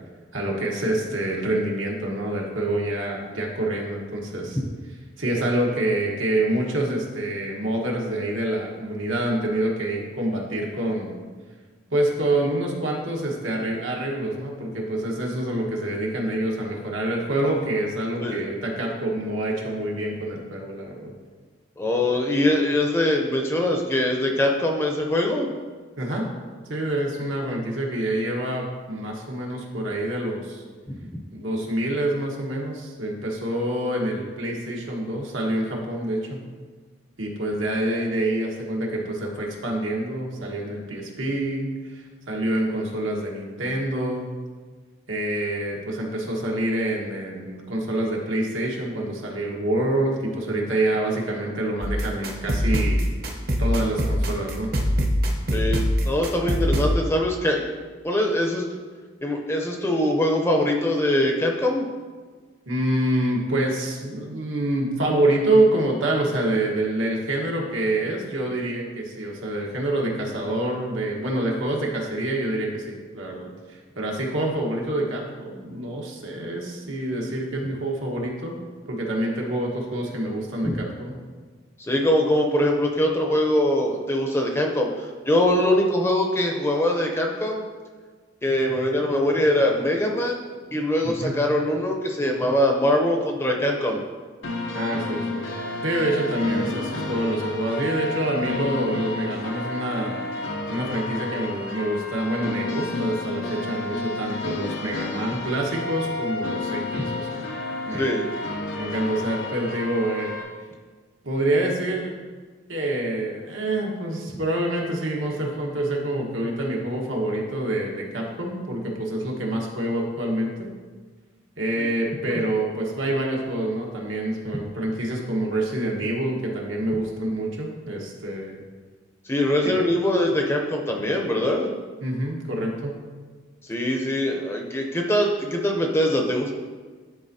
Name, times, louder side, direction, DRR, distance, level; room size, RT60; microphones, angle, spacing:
voice 1, 0.3-4.6 5.2-11.2 11.9-21.1 26.0-26.3 26.7-30.6 31.3-36.4 37.2-44.3 45.1-53.0 53.6-54.7 62.7-78.6 78.9-81.1 91.0-91.4 94.7-95.5 95.8-100.2 100.7-107.5 107.9-108.2 108.8-110.3 111.2-112.1 112.7-120.7 121.6-128.6 129.6-129.8 132.0-133.0, right 1 dB, 85° right, -1 dB, 1.3 m, -26 dB
voice 2, 21.8-25.5 55.5-57.6 58.0-58.7 59.2-61.8 80.6-80.7 81.8-87.6 88.4-90.4 90.7-94.0 107.9-108.3 122.3-122.4 129.3-131.7 133.7-136.5, left 1 dB, 15° left, 1 dB, 0.6 m, -22 dB
sound 1, 51.8-56.9, equal, 50° right, 0.9 m, -23 dB
sound 2, 94.4-110.4, left 2 dB, 80° left, 0.8 m, -31 dB
10.5 x 4.5 x 2.7 m, 1.4 s
head